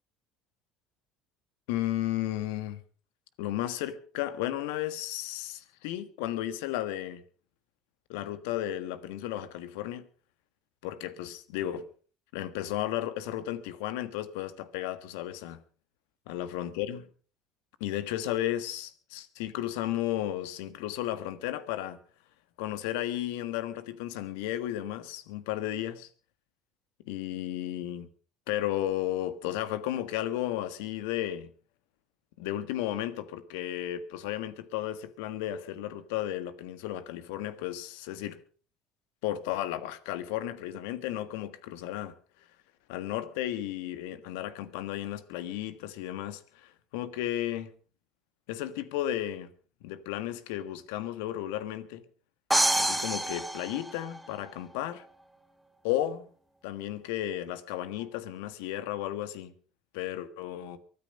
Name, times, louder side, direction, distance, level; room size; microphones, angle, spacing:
voice 1, 1.7-2.8 3.4-7.2 8.1-10.1 10.8-11.9 12.3-15.6 16.3-17.1 17.8-22.0 22.6-26.1 27.1-28.1 28.5-31.5 32.4-38.4 39.2-42.1 42.9-47.7 48.5-49.5 49.8-52.0 52.8-55.0 55.8-56.3 56.6-59.5 59.9-60.8, left 13 dB, 75° left, 1.5 m, -34 dB
sound 1, 52.5-54.5, right 1 dB, 5° right, 1.8 m, -27 dB
23.5 x 9.8 x 5.4 m
hypercardioid pair, 70°, 0 cm